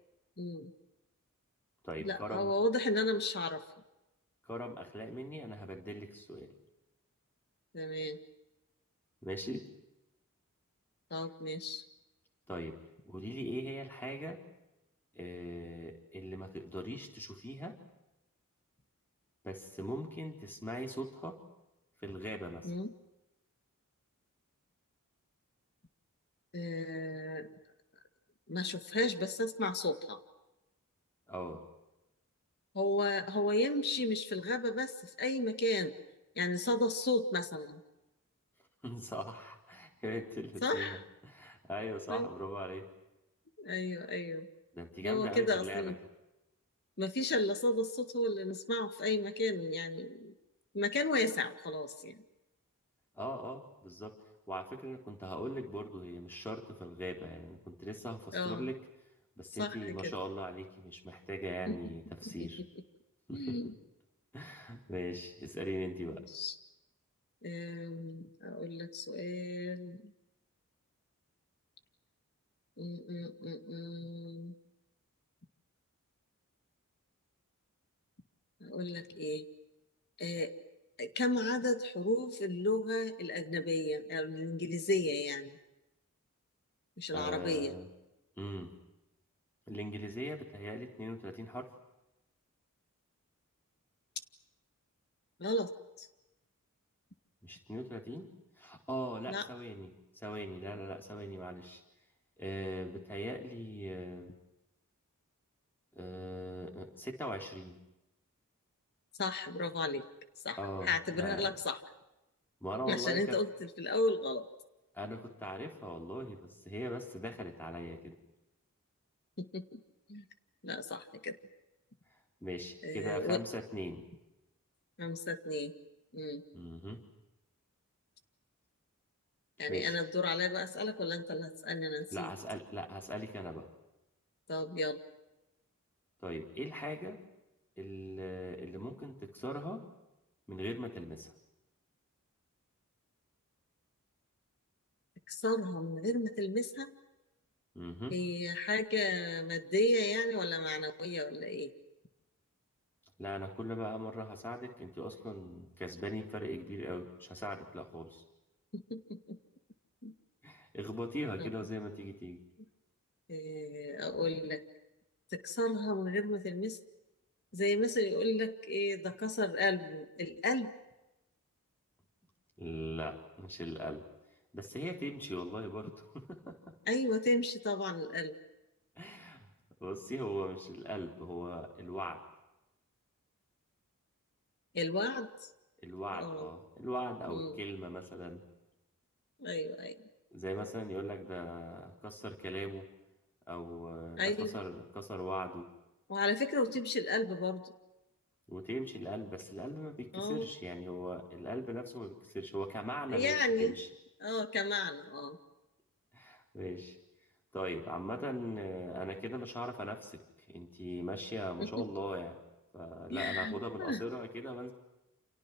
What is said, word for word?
إمم. طيب لأ، كرم هو واضح إن أنا مش هاعرفها. كرم أخلاق منّي أنا هابدِّل لِك السؤال. تمام. ماشي؟ طب ماشي. طيب قولي لي إيه هي الحاجة آآ اللي ما تقدريش تشوفيها بس ممكن تسمعي صوتها في الغابة مثلًا؟ إمم. آآ ما أشوفهاش بس أسمع صوتها. آه. هو هو يمشي مش في الغابة بس، في أي مكان، يعني صدى الصوت مثلًا. صح، أنتِ صح؟ الاتنين أيوه صح، طيب. برافو عليكِ. أيوه، أيوه. ده أنتِ هو جامدة أوي في كده اللعبة أصل دي. ما فيش إلا صدى الصوت هو اللي نسمعه في أي مكان يعني مكان واسع وخلاص يعني. آه، آه، بالضبط. وعلى فكرة أنا كنت هاقول لِك برضه هي مش شرط في الغابة، يعني أنا كنت لسه هافسّر آه. لِك، بس أنتِ صح ما شاء كده. الله عليكِ مش محتاجة يعني تفسير. ماشي، اسأليني أنتِ بقى. ماشي. آمم أقول لك سؤال إمم، إمم، إمم، إمم. هاقول لك إيه، آآ كم عدد حروف اللغة الأجنبية أو الإنجليزية يعني؟ مش العربية. آآ إمم. الإنجليزية بيتهيأ لي اتنين وتلاتين حرف. غلط. مش اتنين وتلاتين؟ آه، لأ لأ. ثواني، ثواني، لا، لا، لأ، ثواني معلش. آآ بيتهيأ لي آآ ستة وعشرين. صح، برافو عليك، صح. آه، هاعتبرها لأ، لك صح. ما أنا عشان والله أنت كانت قُلت في الأول غلط. أنا كنت عارفها والله، بس هي بس دخلت عليّا كده. لأ، صح كده. ماشي، آآ كده و خمسة، اتنين. خمسة، اتنين. إمم. اهم. يعني أنا ماشي. الدور عليّا بقى أسألك والّا أنت اللي هتسألني أنا لأ نسيت؟ هاسأل لأ هاسألِك أنا بقى. طب يالّا. طيب إيه الحاجة ال اللي ممكن تكسرها من غير ما تلمسها؟ تكسرها من غير ما تلمسها؟ اهم. هي حاجة مادية يعني والّا معنوية والّا إيه؟ لأ أنا كل بقى مرّة هاساعدِك، أنتِ أصلًا كسباني بفرق كبير أوي، مش هاساعدِك لأ خالص. اخبطيها كده وزي ما تيجي، تيجي. آآ أقول لك تكسرها من غير ما تلمسها، زي مثلًا يقول لك إيه، ده كسر قلبه، القلب؟ لأ، مش القلب، بس هي تمشي والله برضه. أيوه تمشي طبعًا القلب. بُصّي، هو مش القلب، هو الوعد. الوعد؟ الوعد آه. آه، الوعد أو إمم. الكلمة مثلًا. أيوه، أيوه. زي مثلًا يقول لك ده كسّر كلامه، أو ده أيوه. كسر كسر وعده. وعلى فكرة وتمشي القلب برضه. وتمشي القلب، بس القلب ما آه. بيتكسرش، يعني هو القلب نفسه ما بيتكسرش، هو كمعنى ماشي يعني تمشي. آه، كمعنى آه. ماشي. طيب عامةً أنا كده مش هاعرف أنافسِك، أنتِ ماشية ما شاء الله يعني، فلأ أنا هاخدها من قصيرها كده وأنزل.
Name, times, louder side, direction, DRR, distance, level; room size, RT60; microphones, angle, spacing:
voice 1, 0.4-0.7 2.0-3.6 7.7-8.2 11.1-11.8 22.6-22.9 26.5-27.5 28.5-30.2 32.7-35.9 36.4-37.8 40.6-41.0 42.1-42.3 43.6-44.5 45.0-46.0 47.0-50.3 50.7-52.2 58.3-58.7 59.6-60.1 61.7-61.8 62.4-62.5 63.3-63.7 66.3-66.5 67.4-70.1 72.8-74.5 78.6-79.4 80.2-80.5 81.0-85.6 87.0-87.8 95.4-95.7 96.0-96.1 99.3-99.5 109.2-110.1 110.4-111.8 112.9-114.5 119.4-119.8 120.1-120.2 120.6-121.4 122.8-123.4 125.0-125.7 126.1-126.4 129.6-132.3 134.5-135.0 145.3-146.9 148.1-151.7 158.7-159.4 160.0-160.1 161.4-161.5 163.3-164.6 165.3-166.8 167.5-170.7 176.9-178.3 184.7-185.5 186.1-186.5 187.3-187.6 189.4-190.0 194.2-194.6 196.1-197.7 200.1-200.5 203.1-203.8 204.2-205.4 211.6-211.9 213.1-214.0, left 2 dB, 50° left, 9 dB, 2.0 m, -34 dB
voice 2, 1.8-2.5 4.5-6.5 9.2-9.6 12.5-12.7 13.0-14.4 15.1-17.8 19.4-21.3 22.0-22.7 31.3-31.6 38.8-41.0 41.2-42.9 44.7-45.9 53.1-54.1 54.5-58.8 59.4-62.6 63.3-63.6 64.3-66.2 87.1-87.9 88.4-88.7 89.7-91.7 97.4-98.3 98.6-101.8 102.4-104.4 105.9-107.8 110.6-111.5 112.6-113.4 114.9-118.1 122.4-124.0 126.5-127.0 129.7-130.0 132.1-133.7 136.2-137.2 137.8-139.8 140.5-141.3 147.7-148.1 153.2-158.2 160.4-162.4 172.6-174.0 174.5-176.6 179.0-179.5 179.8-182.2 185.8-188.4 190.3-192.9 193.5-195.7 198.5-203.9 206.1-207.0 207.5-210.2 210.5-212.4 212.7-214.7, equal, 10° left, 3 dB, 4.2 m, -41 dB
29.5 x 28.5 x 6.2 m, 0.94 s
head